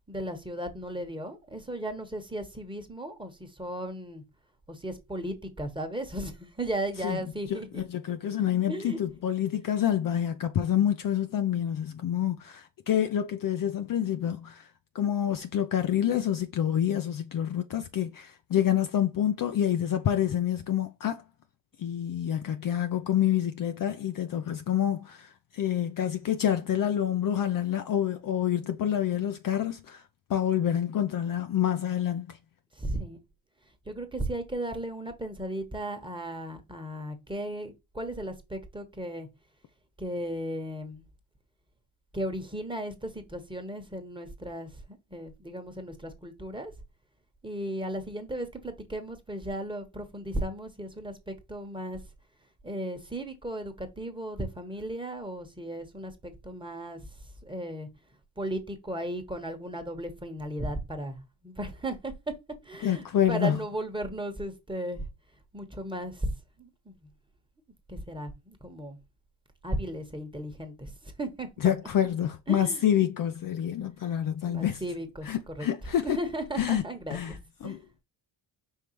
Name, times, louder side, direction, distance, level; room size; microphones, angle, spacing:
voice 1, 0.1-4.2 4.7-7.8 8.7-9.0 32.8-33.2 33.9-39.3 40.0-41.0 42.1-46.7 47.4-52.0 52.6-57.0 57.4-57.9 58.4-62.1 62.6-65.1 65.5-66.3 66.6-66.9 67.9-69.0 69.6-71.7 72.5-72.8 74.4-75.7 76.0-77.4 77.6-77.8, right 1 dB, 10° right, 1.2 m, -36 dB
voice 2, 7.5-14.7 14.9-21.2 21.8-30.0 30.3-32.4 62.8-63.6 71.6-74.8 75.2-76.2 76.6-76.8 77.1-78.0, left 10 dB, 45° left, 0.5 m, -27 dB
5.5 x 3.2 x 3.1 m
cardioid pair, 90°, 46 cm